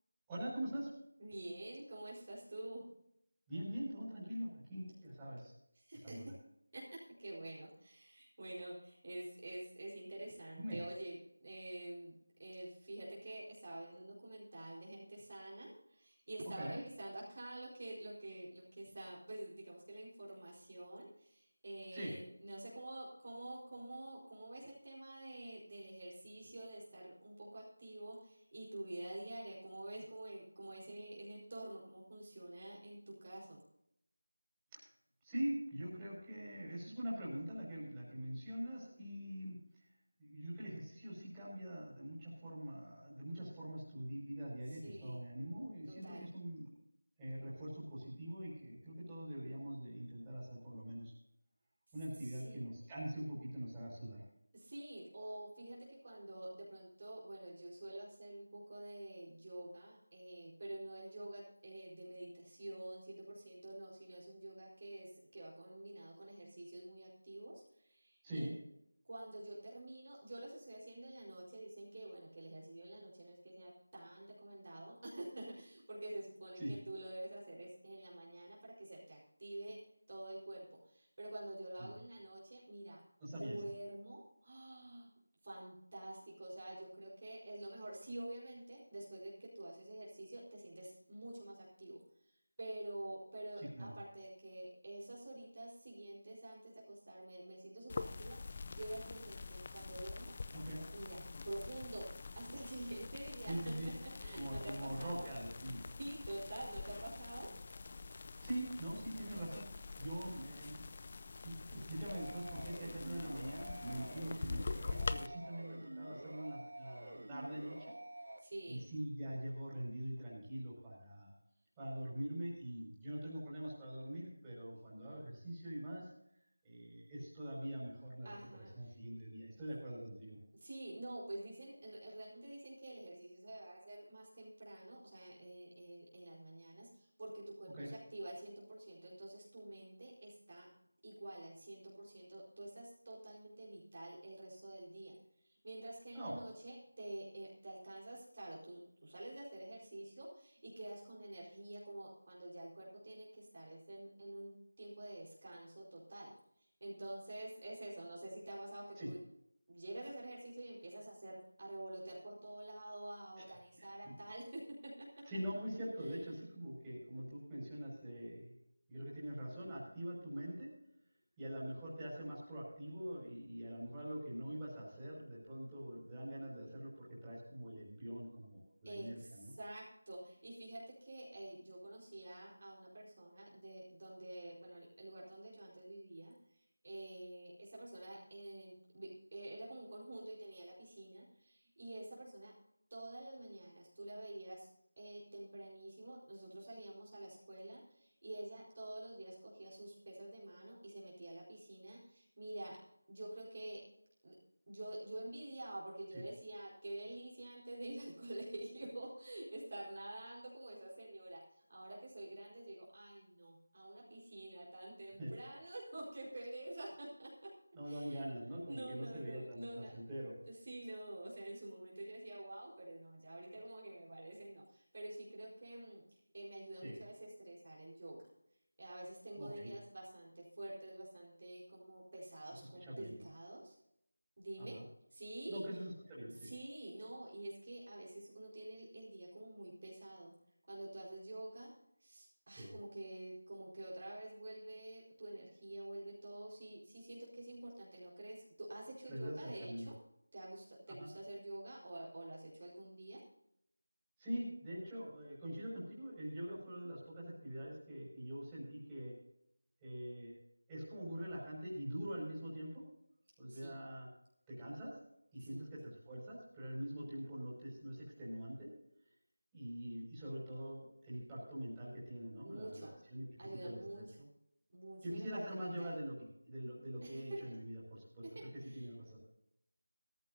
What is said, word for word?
Hola, ¿cómo estás? Bien, ¿cómo estás tú? Bien, bien, todo tranquilo, aquí, ya sabes, pasándola. Qué bueno. Bueno, es, es, es interesante. Dime. Oye, em, eh, fíjate que estaba viendo un documental de gente sana y estaba Okey, revisando acá lo que, lo que, lo que está, pues digamos que la información. sí, Eh, no sé cómo, cómo, cómo, cómo ves el tema de, del ejercicio, de estar un poco activo y tu vida diaria. ¿Cómo ves como, el- como ese, ese entorno, cómo funciona en tu caso? sí, yo creo que esa es buena pregunta la que la que mencionas, y y yo creo que el ejercicio sí cambia de mucha forma de muchas formas tu di vida diaria y tu estado de Sí, ánimo, y siento que total. es un, eh, refuerzo positivo y que creo que todos deberíamos de intentar hacer por lo menos una actividad que Sí. nos canse un poquito, nos haga sudar. Sí, o fíjate que cuando de pronto, bueno, yo suelo hacer un poco de yoga, eh, pero no el yoga eh, de meditación, cien por ciento no, sino es un yoga que, es, que va combinado con ejercicios muy activos. Sí, Y cuando yo termino, yo los estoy haciendo en la noche, dicen que, bueno, que el ejercicio en la noche no es que sea tan recomendado, porque se supone que sí, tú lo debes hacer es en la mañana para que se te active todo el cuerpo. Pero cuando yo lo hago en la noche, mira, no sabía eso. duermo, ¡ah! Fantástico, o sea, yo creo que es lo mejor. Sí, obviamente, después de que tú haces ejercicio, te sientes mucho más activo. Pero, pero Sí, claro. aparte de que esas horitas siguientes antes de acostarme me siento súper activa, llega el punto en el que cuando duermo, Okey. mira, profundo, hasta el siguiente día. Sí, sí, sí, como ¿No te ha como pasado? roca, sí. Sí, total, ¿no te ha pasado? Sí, no, sí, tienes razón. Yo, em, y explícame después por qué si hay que hacerlo en la mañana, me imagino más o menos por qué, pero sí también me ha tocado hacerlo en la en la tarde, noche, y Sí, sí, ya llego rendido y tranquilo para para dormirme, y yo no tengo problemas para dormir, pero cuando hago ejercicio y más, eh, es todavía mejor la ajá. recuperación al siguiente día. Estoy de acuerdo contigo. Sí, no, pues dicen, re- realmente dicen que el ejercicio se debe hacer más temprano, o sea, en, en- en las mañanas, porque tu cuerpo se Okey, activa al cien por ciento, entonces tu mente está igual al cien por ciento, tú estás totalmente vital el resto del día. Mientras que en la oh, noche te, eh, te alcanzas, claro, tú, tú sales de hacer ejercicio y quedas con energía, como cuando ya el cuerpo tiene que estar es en en un tiempo de descanso total. Entonces, es eso, no sé si te ha pasado que tú sí. llegas a hacer ejercicio y empiezas a hacer, a revolotear por todo lado, a organizar, a tal. Sí, no, muy cierto. De hecho, así como que, como tú mencionas, eh, y creo que tienes razón, activa tu mente y a lo mejor te hace más proactivo y, y a lo mejor algo que no ibas a hacer, de pronto te dan ganas de hacerlo porque traes como el envión, como la inercia, ¿no? Exacto. Y fíjate que eh, yo conocía a una persona de donde, bueno, el el lugar donde yo antes vivía, eh, esta persona eh, vi- eh, era como un conjunto y tenía la piscina, y esta persona todas las mañanas tú la veías eh, tempranísimo, nosotros salíamos a la escuela y ella todos los días cogía sus pesas de mano y se metía a la piscina. Mira, yo creo que yo, yo envidiaba porque yo Sí, decía, qué delicia antes de ir al colegio estar nadando como esa señora. Ahora que soy grande, yo digo, ay, no, a una piscina tan temprano, no, qué pereza. no dan ganas, ¿no? Como que No, no se no, veía no, tan no, na- placentero. sí, no, o sea, en su momento yo decía, wow, pero no, ya ahorita como que me parece, no. Pero sí creo que mm, eh, me ayuda mucho a Sí, desestresar el yoga. Eh, a veces tengo ok, días bastante fuertes, bastante como eso pesados, se escucha bien. complicados. Ajá. Dime, No, que sí, eso se escucha bien, sí. sí, no, y es que a veces uno tiene el, el día como muy pesado. Cuando tú haces yoga, ah, Sí, como que, como que otra vez vuelve tu energía, vuelve todo. Sí, sí siento que es importante, ¿no crees? ¿Tú has hecho yoga, regresas al de camino. hecho? ¿Te ha gusta, te Ajá. gusta hacer yoga o, o lo has hecho algún día? Sí, de hecho, eh, coincido contigo, el yoga fue una de las pocas actividades que que yo sentí que, eh, es como muy relajante y duro al mismo tiempo. O Sí, sea, te cansas y sientes sí, que te esfuerzas, pero al mismo tiempo no te es no es extenuante, y y sobre todo el impacto mental que tiene, ¿no? La mucho. relajación y que te quita Ayuda el estrés. mucho, Yo mucho en la quisiera hacer parte más yoga de mental. lo que de lo de lo que he hecho en mi vida, por supuesto. Creo que sí tienes razón.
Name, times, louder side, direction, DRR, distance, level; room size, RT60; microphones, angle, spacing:
voice 1, 0.3-0.9 3.5-5.5 6.0-6.3 10.6-10.8 16.6-16.8 21.9-22.1 34.7-34.8 35.2-39.6 40.2-46.6 47.2-51.1 51.9-54.2 68.2-68.5 76.6-76.7 81.8-81.9 83.2-83.6 93.7-93.9 100.5-100.8 103.4-103.9 104.3-105.8 108.4-118.0 118.7-121.3 121.8-126.1 126.6-128.3 128.5-130.4 137.7-137.9 146.1-146.4 159.0-159.1 163.4-163.5 163.8-164.1 165.3-168.5 168.9-170.7 171.4-179.5 215.2-215.3 217.7-220.3 226.8-226.9 229.3-229.7 232.8-233.1 234.6-234.8 235.5-236.5 242.5-242.7 249.1-249.9 251.0-251.1 254.2-259.1 259.8-260.4 260.7-262.8 263.4-264.1 264.5-264.9 265.3-268.7 269.5-273.3 273.6-274.0 275.0-276.1 276.4-278.2 278.7-279.2, right 1 dB, 10° right, -8 dB, 5.6 m, -44 dB
voice 2, 1.2-2.9 5.8-6.2 6.7-33.6 44.7-45.2 45.9-46.3 52.3-52.6 54.5-68.5 69.1-79.8 80.1-83.0 83.3-85.1 85.4-92.0 92.6-98.4 98.7-100.3 100.9-102.1 102.3-103.6 103.8-105.3 106.0-107.5 118.4-118.8 128.2-129.0 130.6-140.7 141.0-145.1 145.4-156.3 156.8-159.2 159.7-165.3 178.8-186.3 186.8-192.5 192.9-194.7 195.0-202.8 203.1-203.8 204.2-204.4 204.7-211.4 211.7-217.5 217.9-218.2 218.7-220.0 220.5-226.0 226.3-228.3 228.8-233.7 234.4-234.8 235.1-235.6 236.2-240.3 240.7-241.7 242.0-249.9 250.3-253.2 263.5-263.8 265.5-265.7 272.4-272.9 273.4-274.3 274.7-275.9 277.0-277.6 278.2-278.3 278.6-278.9, right 1 dB, 40° right, -4 dB, 4.5 m, -48 dB
sound 1, 97.9-115.3, left 4 dB, 30° left, 0.5 m, -46 dB
sound 2, 112.1-118.4, right 1 dB, 85° right, 1.9 m, -49 dB
17.5 x 14.0 x 2.7 m, 0.74 s
figure-of-eight pair, 175°, 0 cm